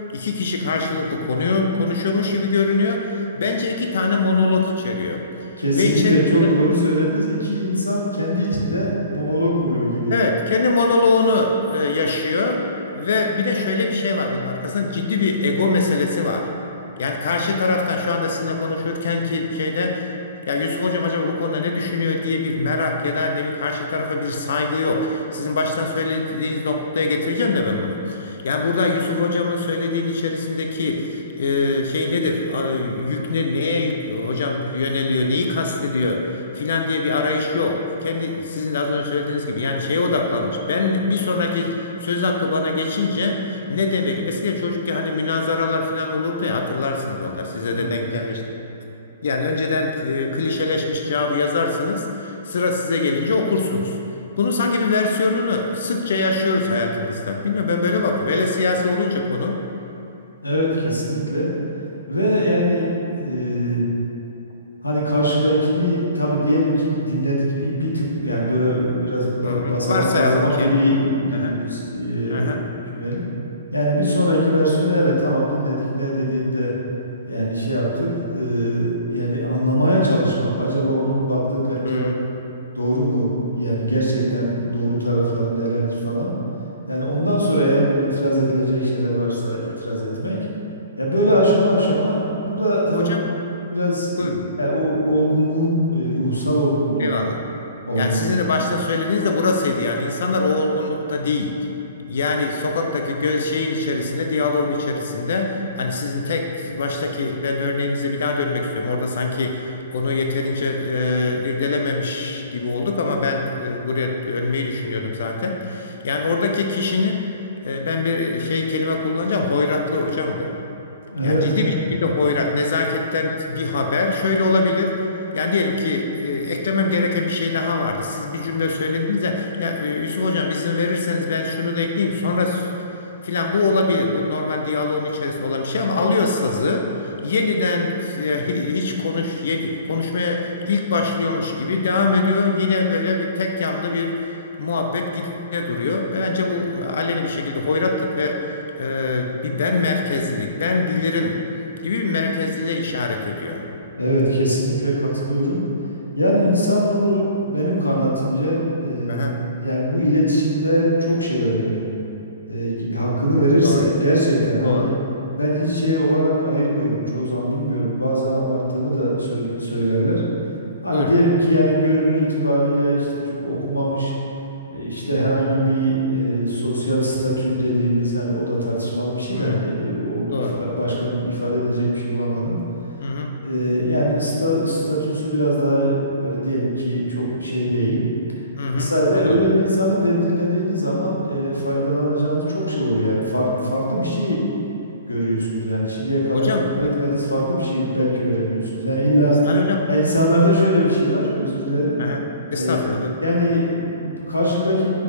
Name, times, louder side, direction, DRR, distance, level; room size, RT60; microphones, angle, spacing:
voice 1, 0.1-5.2 5.7-6.5 10.1-12.6 12.9-16.5 17.0-20.1 20.5-48.4 49.2-54.0 54.4-59.6 69.4-70.8 71.3-71.6 72.3-72.6 81.8-82.1 92.9-93.2 94.2-94.5 97.0-97.4 98.0-101.6 102.1-117.2 117.6-120.5 121.2-132.7 133.2-136.9 137.2-148.4 148.8-151.4 151.8-153.6 159.1-159.4 163.6-163.9 164.6-164.9 170.9-171.1 179.3-179.6 180.3-180.6 183.0-183.3 188.6-189.5 196.3-197.0 199.4-199.9 202.0-202.2 202.5-203.1, left 3 dB, 60° left, 3 dB, 0.7 m, -23 dB
voice 2, 5.6-10.1 47.7-47.9 60.4-61.5 62.1-63.9 64.8-72.6 72.9-73.2 73.7-76.7 77.3-82.1 82.7-86.3 86.9-90.4 91.0-93.1 93.6-94.3 94.6-97.2 97.9-98.5 121.1-121.9 154.0-155.6 156.1-159.3 159.6-161.9 162.5-164.9 165.4-170.2 170.8-174.1 174.7-182.6 183.4-188.0 188.7-194.4 195.1-196.5 196.8-199.4 199.9-202.0 202.5-202.8 203.2-204.9, equal, 85° left, -3 dB, 1.5 m, -21 dB
9.3 x 6.3 x 2.7 m, 3.0 s
figure-of-eight pair, 115°, 0 cm